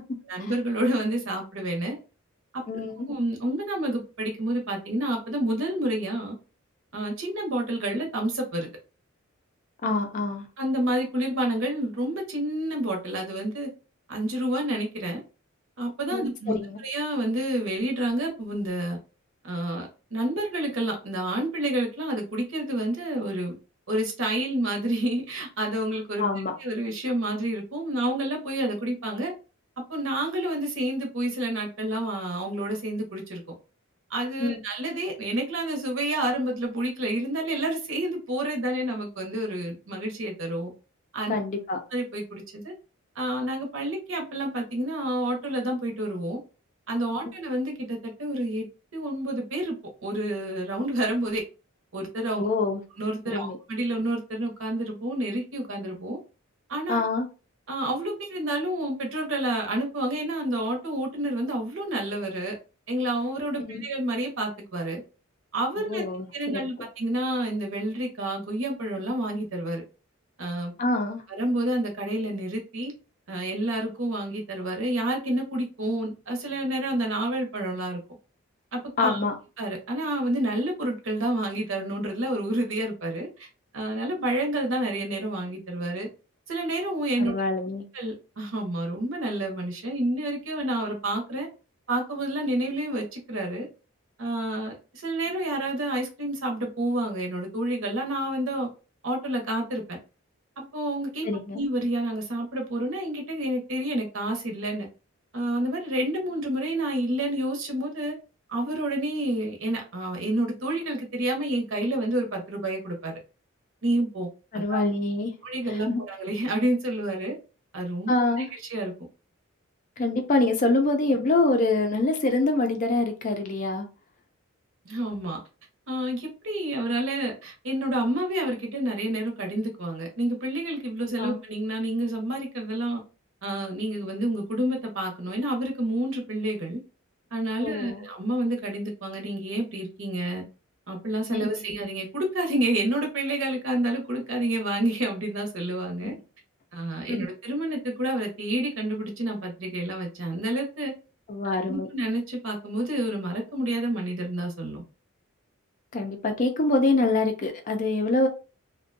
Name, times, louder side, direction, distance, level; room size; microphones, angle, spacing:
voice 1, 0.3-2.0 2.5-2.6 3.1-6.3 6.9-8.7 9.8-9.9 10.6-13.7 14.1-15.2 15.8-19.0 19.4-23.5 23.9-26.3 26.6-29.3 29.9-33.4 34.1-40.7 41.1-41.3 41.9-42.7 43.2-46.4 46.9-48.6 48.9-49.7 50.0-51.4 51.9-52.5 53.0-56.2 56.7-57.0 57.7-62.5 62.9-65.0 65.5-66.0 66.3-69.8 70.4-70.7 71.4-72.9 73.3-78.0 78.7-79.2 79.6-83.5 83.7-86.1 86.5-87.3 87.9-91.5 91.9-93.7 94.2-98.7 99.0-100.0 100.6-101.3 101.5-104.9 105.3-108.2 108.5-113.2 113.8-114.3 114.5-114.8 115.4-117.3 117.7-118.9 124.8-125.4 125.9-133.0 133.4-136.8 137.3-140.4 140.9-146.1 146.7-150.9 151.4-154.8, right 1 dB, 65° right, 0.8 m, -29 dB
voice 2, 2.7-3.1 9.8-10.4 16.1-16.8 26.2-26.5 34.4-34.6 41.3-41.8 52.4-52.8 53.3-53.6 56.9-57.3 63.7-63.8 65.9-66.3 66.5-66.6 70.8-71.2 79.0-79.3 87.2-87.8 101.2-101.6 114.5-115.3 115.9-116.0 118.1-118.5 120.0-123.9 131.2-131.4 137.6-138.1 141.3-141.4 146.0-146.1 147.1-147.2 151.3-151.9 155.9-158.3, left 2 dB, 40° left, 0.4 m, -25 dB
2.5 x 2.2 x 2.5 m
head